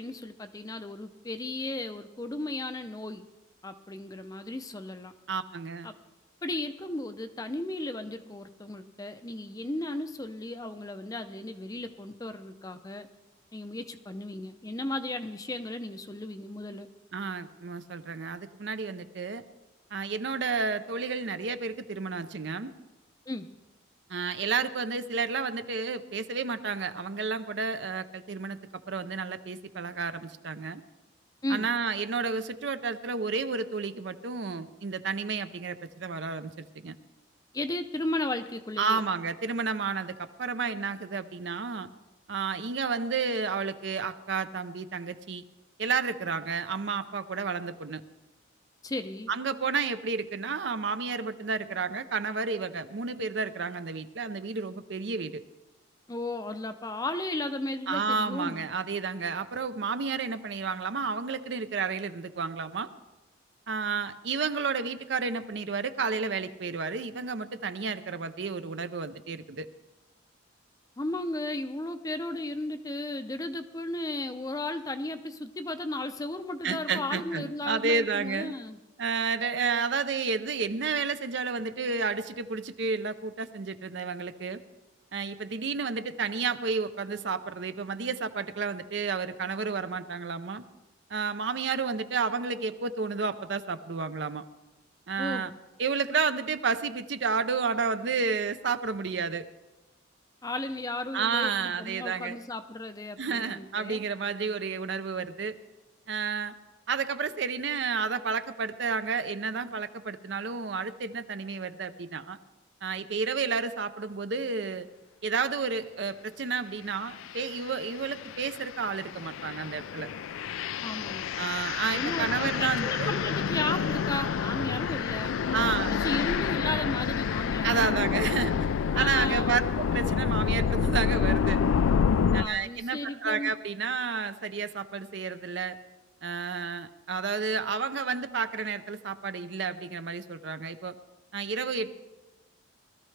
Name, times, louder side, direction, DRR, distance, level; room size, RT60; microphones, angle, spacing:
voice 1, 0.0-3.3 3.6-5.1 5.8-5.9 6.4-13.1 13.5-16.9 23.3-23.5 31.4-31.7 37.5-39.0 48.8-49.3 56.1-58.7 71.0-78.8 95.2-95.6 100.4-104.0 120.8-121.3 121.9-125.3 125.8-127.9 128.9-129.7 132.3-133.5, left 2 dB, 20° left, 9 dB, 0.5 m, -35 dB
voice 2, 5.3-5.9 17.1-19.4 19.9-22.7 24.1-28.6 28.9-30.8 31.5-37.0 38.8-41.9 42.3-45.4 45.8-48.0 49.3-55.4 57.9-62.9 63.7-69.7 76.6-78.6 79.0-84.6 85.1-90.6 91.1-94.4 95.1-95.5 95.8-99.4 101.1-102.4 103.2-105.6 106.1-106.5 106.9-112.4 112.8-114.9 115.2-120.1 121.4-123.2 125.5-125.9 127.6-128.5 128.9-131.6 132.3-135.8 136.2-140.9 141.3-141.9, right 5 dB, 60° right, 12 dB, 0.6 m, -31 dB
sound 1, 117.2-117.4 118.0-132.4, left 7 dB, 90° left, 0.3 m, -28 dB
20.0 x 13.0 x 3.3 m, 1.1 s
head